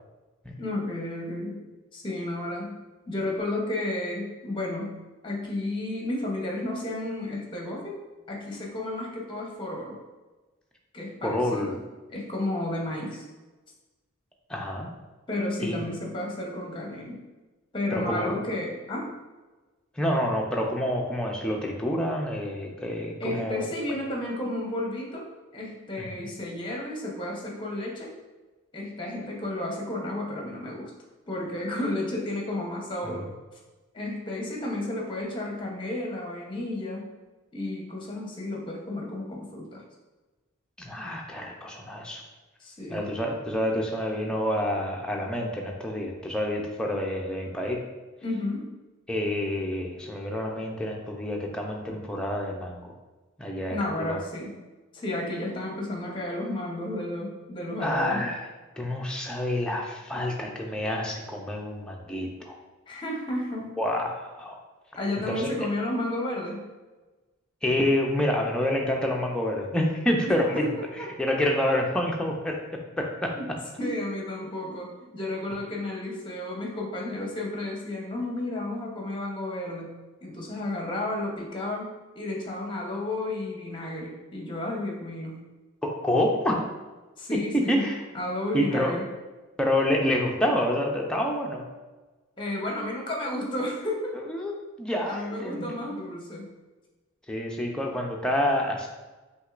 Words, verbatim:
Okey, okey. Sí, no, ahora yo recuerdo que, bueno, aquí mis familiares no hacían, este, gofio, aquí se come más que todo es fororo, que es parecido, Porol. es como de maíz, Ajá. pero sí, también Y, se puede hacer con canela, pero pero no algo como, que ¿ah? no, no, no, pero ¿cómo, cómo es? ¿Lo trituran? Eh, ¿qué- Este, cómo? sí, viene también como un polvito, este, y Ujú. se hierve y se puede hacer con leche. Este, hay gente que lo hace con agua, pero a mí no me gusta, porque con leche tiene como más sabor. Mm. Este, y sí, también se le puede echar canela, vainilla y cosas así, lo puedes comer como con frutas. Ah, qué rico suena eso. Mira, tú Sí. sabes, tú sabes que se me vino a, a la mente en estos días. Tú sabes que yo estoy fuera de, de mi país. Ujú. Eh, se me vino a la mente en estos días que estamos en temporada de mango allá en No, ahora República. sí. Sí, aquí ya están empezando a caer los mangos de los, de los árboles. Ah, tú no sabes la falta que me hace comer un manguito. Wow. Allá también se Entonces, comían los mangos verdes. eh, mira, a mi novia le encantan los mangos verdes, pero a mí no, yo no quiero comer mango verde. Sí, a mí tampoco. Yo recuerdo que en el liceo mis compañeros siempre decían, no, mira, vamos a comer mango verde. Entonces agarraban, lo picaban y le echaban adobo y vinagre. Y yo, ay, Dios mío. ¿Cómo? Sí, sí, adobo y Y pero, vinagre. pero le, le gustaba, o sea, estaba bueno. Eh, bueno, a mí nunca me gustó. Mm, A mí Ya. me gusta más dulce. Sí, sí, cu- cuando está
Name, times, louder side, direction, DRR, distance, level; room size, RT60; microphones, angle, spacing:
voice 1, 0.6-8.0 8.3-10.0 10.9-11.8 12.1-13.2 15.3-17.2 17.7-19.1 23.2-28.1 28.7-30.9 31.3-33.2 33.9-37.1 37.5-39.8 42.6-43.1 48.2-48.7 53.7-54.6 54.9-58.3 62.9-63.8 64.9-66.7 70.2-71.1 73.3-73.5 73.8-79.9 80.2-85.5 87.2-89.0 92.4-94.2 95.1-96.5, left 1 dB, 20° left, -1 dB, 0.8 m, -32 dB
voice 2, 11.2-11.7 14.5-14.9 15.6-15.8 17.9-18.4 20.0-23.7 26.0-26.1 40.8-42.2 42.9-47.8 49.1-52.9 53.4-54.2 57.8-58.4 58.8-62.6 63.8-64.6 65.3-65.4 67.6-70.6 71.2-72.6 73.0-73.3 85.8-86.6 87.5-88.0 88.5-89.0 89.6-91.6 94.3-95.6 97.3-98.9, left 1 dB, 5° left, -1 dB, 0.4 m, -28 dB
6.1 x 2.9 x 2.4 m, 1.2 s
head